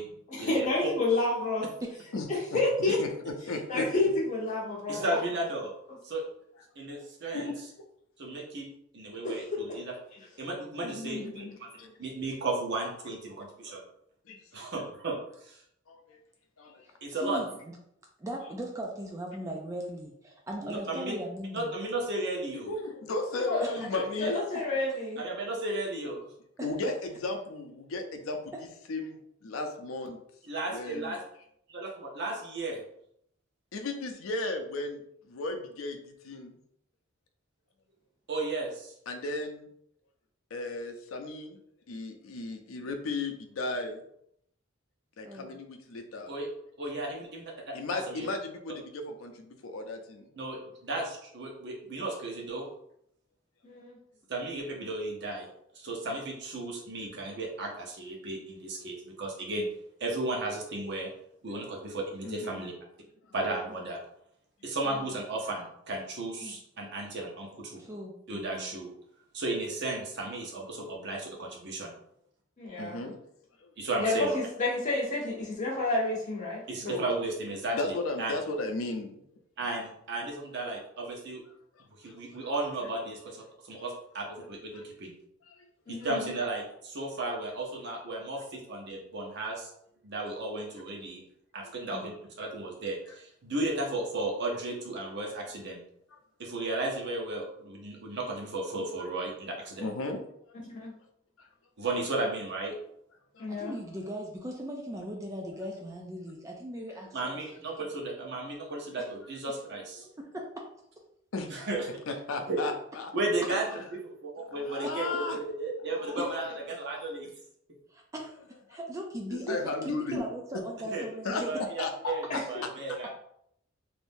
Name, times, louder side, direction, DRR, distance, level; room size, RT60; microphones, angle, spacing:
voice 1, 0.3-1.7 2.3-3.0 3.7-5.0 23.5-23.6 24.2-25.2 53.6-54.0 63.4-63.6 66.4-66.5 72.6-73.0 74.0-77.0 85.9-86.2 100.6-100.9 103.4-103.8 122.3-122.4, left 2 dB, 40° left, -5 dB, 1.2 m, -29 dB
voice 2, 2.1-2.6 3.0-3.9 7.0-7.1 7.3-7.6 10.2-10.3 10.8-11.9 13.6-13.7 14.3-14.8 15.9-16.2 16.6-16.9 20.9-21.0 22.7-24.4 26.6-28.5 28.9-30.2 30.7-31.2 33.7-36.6 39.1-39.7 40.5-41.6 41.9-44.0 45.2-46.3 47.7-50.3 62.2-62.7 63.2-63.3 72.8-73.2 73.6-73.7 77.7-79.2 81.8-82.5 83.7-84.0 84.7-84.8 85.4-85.7 90.3-90.4 93.1-93.2 96.1-96.2 99.0-99.1 99.8-100.2 100.5-100.6 101.4-101.5 103.3-104.0 110.0-110.1 111.3-111.5 112.1-113.1 113.7-113.8 114.4-115.4 115.9-116.5 118.7-118.8 119.3-120.2 121.2-121.4 121.8-122.4, left 2 dB, 85° left, 5 dB, 0.5 m, -36 dB
voice 3, 4.9-5.7 6.0-6.2 6.8-7.5 8.2-8.7 8.9-9.9 10.4-11.4 12.0-13.8 14.5-15.6 17.0-17.4 20.6-21.0 21.5-22.7 23.9-24.0 25.2-26.2 30.5-31.2 31.7-32.8 38.3-38.9 46.2-46.5 46.8-47.8 48.1-48.3 50.4-52.7 54.3-55.5 55.7-59.7 60.0-61.1 61.4-62.7 63.3-64.0 64.6-67.9 68.3-68.9 69.3-71.9 73.8-74.4 76.7-78.3 79.6-81.4 81.9-85.1 86.0-89.7 90.0-91.2 91.5-92.1 92.4-95.8 96.4-99.9 101.8-102.7 107.1-110.1 111.5-111.9 112.5-112.6 113.1-113.7 114.0-117.3 120.9-121.1 121.5-123.1, right 2 dB, 55° right, 0 dB, 0.8 m, -34 dB
voice 4, 16.9-17.5 18.2-21.7 23.6-23.9 26.6-26.7 45.2-45.5 67.8-68.7 91.9-92.1 103.5-107.4 107.8-107.9 110.2-110.6 114.8-115.0 117.9-118.4 118.7-121.5, right 1 dB, 15° right, 0 dB, 0.4 m, -38 dB
3.5 x 2.6 x 2.6 m, 0.73 s
head